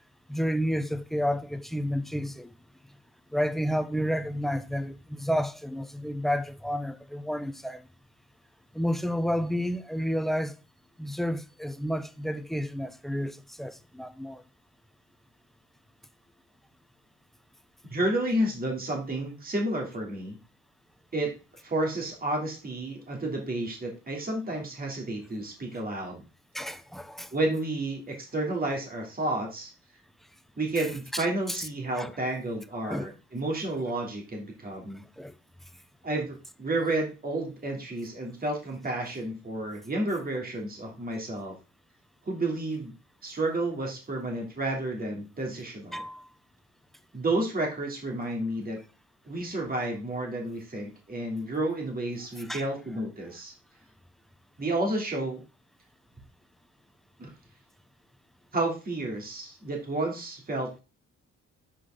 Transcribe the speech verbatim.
during years of chaotic achievement chasing. Writing helped me recognize that exhaustion wasn't a badge of honor but a warning sign. Emotional well being, I realized, deserves as much dedication as career success, if not more. Journaling has done something similar for me. It forces honesty onto the page that I sometimes hesitate to speak aloud. When we externalize our thoughts, we can finally see how tangled our emotional logic can become. I've reread old entries and felt compassion for younger versions of myself who believed struggle was permanent rather than transitional. Those records remind me that we survive more than we think and grow in ways we fail to notice. They also show how fears that once felt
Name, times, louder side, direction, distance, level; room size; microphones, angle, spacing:
voice 1, 0.3-2.5 3.3-7.9 8.7-10.6 11.0-14.4 26.5-27.3 31.1-31.6 32.0-32.1 32.8-33.1 35.2-35.3 45.9-46.2 52.5-52.6, equal, ahead, 0.7 m, -30 dB
voice 2, 17.9-20.4 21.1-21.3 21.6-26.2 27.3-29.7 30.6-35.0 36.0-41.5 42.2-42.9 43.2-46.0 47.1-48.8 49.3-53.5 54.6-55.4 57.2-57.3 58.5-60.8, right 2 dB, 30° right, 2.8 m, -31 dB
7.8 x 5.0 x 3.8 m
cardioid pair, 90°, 30 cm